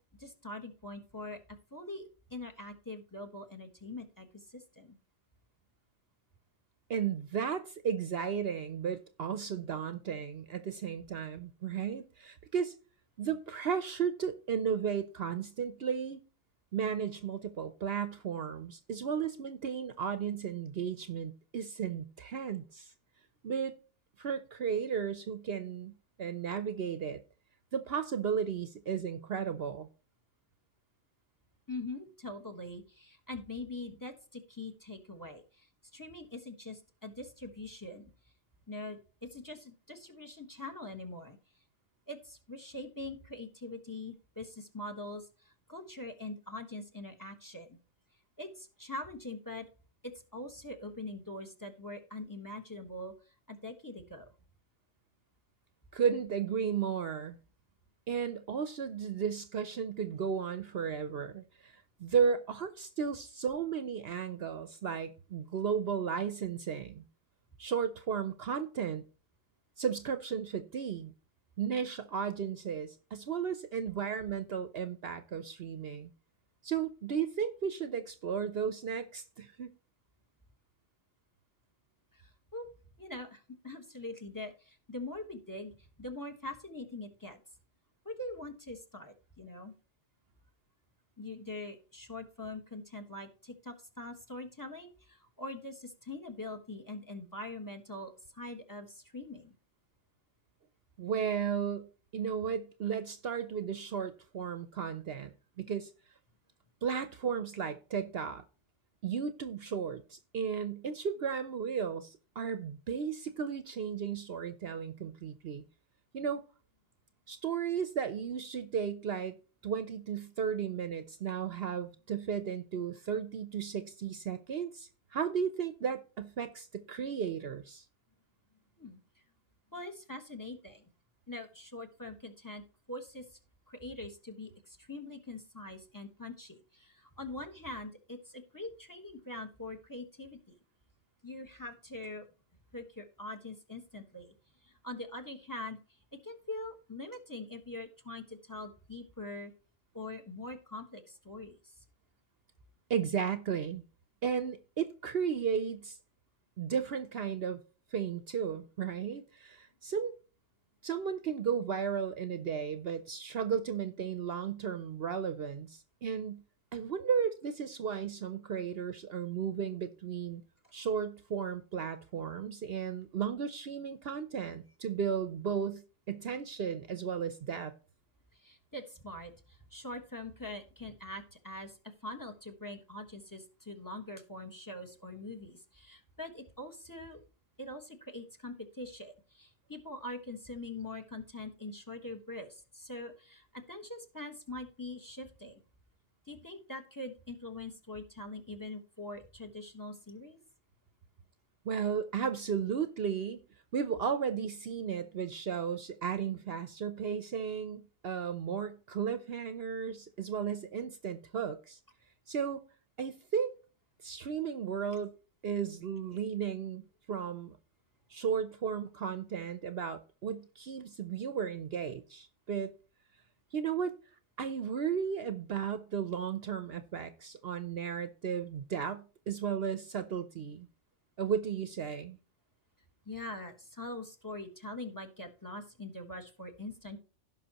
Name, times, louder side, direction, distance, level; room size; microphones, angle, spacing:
voice 1, 0.2-1.4 1.7-5.0 31.7-38.0 38.7-41.4 42.1-47.8 48.4-49.6 50.0-53.1 53.5-54.3 82.1-82.7 83.0-87.4 88.0-89.7 91.2-99.5 128.8-129.0 129.7-130.9 131.3-133.3 133.7-140.6 141.2-142.3 142.7-144.4 144.6-145.8 146.2-149.5 149.9-151.7 178.3-187.2 187.6-195.6 196.3-200.4 233.1-237.0, left 2 dB, 15° left, 1.4 m, -43 dB
voice 2, 6.9-12.7 13.2-16.2 16.7-22.9 23.4-23.7 24.2-27.2 27.7-29.9 55.9-57.4 58.1-67.0 67.6-69.0 69.8-71.1 71.6-76.1 76.6-79.7 101.0-101.9 102.1-105.9 106.8-108.4 109.0-115.6 116.1-116.4 117.3-119.4 119.6-127.8 152.9-153.8 154.2-156.0 156.6-157.6 157.9-160.2 160.8-166.4 166.7-170.4 170.7-177.7 201.6-203.4 203.7-211.8 212.3-212.6 213.0-213.6 214.0-215.1 215.4-216.8 217.1-217.6 218.1-222.7 223.5-223.9 224.4-230.7 231.2-232.2, right 7 dB, 60° right, 0.9 m, -34 dB
16.5 x 5.6 x 2.9 m
omnidirectional pair, 1.2 m